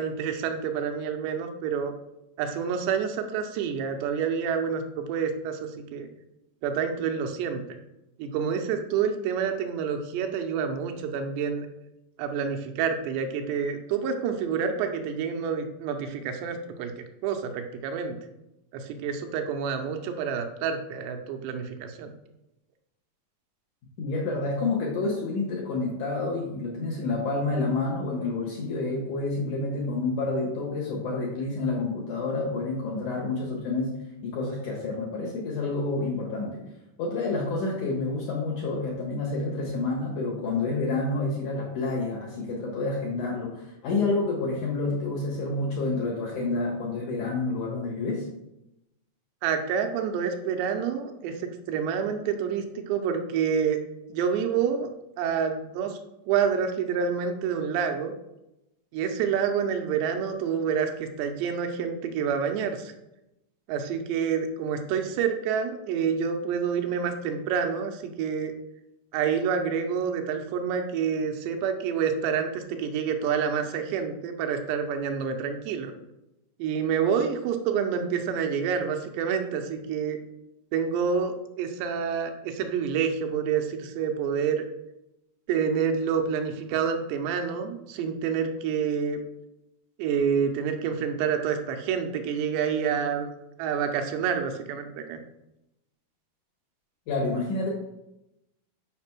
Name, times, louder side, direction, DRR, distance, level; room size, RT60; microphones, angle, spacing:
voice 1, 0.0-1.9 2.4-6.1 6.6-7.6 8.2-11.7 12.2-16.9 17.2-18.2 18.7-22.1 49.4-53.8 54.1-54.9 55.2-56.0 56.3-58.1 58.9-60.9 61.2-62.9 63.7-68.5 69.1-75.9 76.6-80.2 80.7-84.6 85.5-89.2 90.0-93.3 93.6-95.2, right 7 dB, 80° right, 5 dB, 2.9 m, -28 dB
voice 2, 24.0-34.0 34.2-36.6 37.0-48.3 97.1-97.7, left 3 dB, 65° left, -2 dB, 2.3 m, -29 dB
6.4 x 5.2 x 6.0 m, 0.89 s
omnidirectional pair, 4.9 m